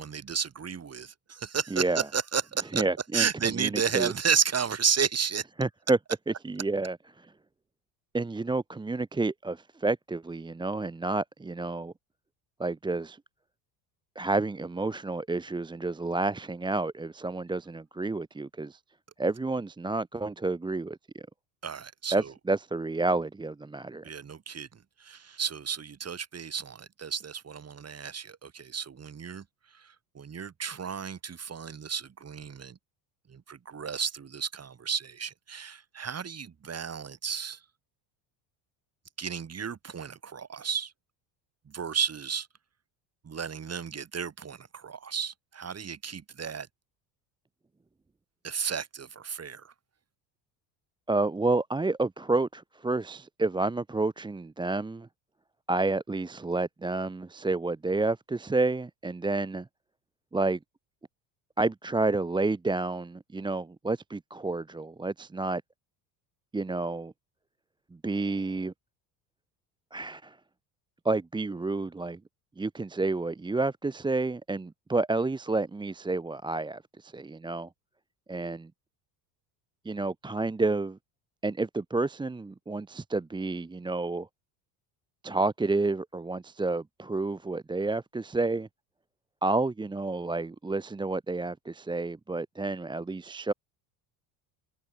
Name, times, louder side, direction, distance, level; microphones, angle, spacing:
voice 1, 0.0-2.8 3.1-5.4 21.6-22.3 24.0-29.4 29.7-32.8 33.3-37.6 39.2-40.9 41.7-42.5 43.2-46.7 48.4-49.7, right 7 dB, 30° right, 5.3 m, -32 dB
voice 2, 1.7-2.0 2.7-3.3 3.6-4.1 5.6-6.0 6.3-7.0 8.1-11.9 12.6-13.2 14.2-18.8 19.2-21.3 22.1-24.0 51.1-55.1 55.7-59.7 60.3-60.6 61.6-65.6 66.5-67.1 68.0-68.7 69.9-70.4 71.0-72.2 72.6-77.7 78.3-78.7 79.8-81.0 81.4-84.3 85.2-88.7 89.4-93.5, right 3 dB, 10° right, 0.7 m, -30 dB
supercardioid pair, 95°, 47 cm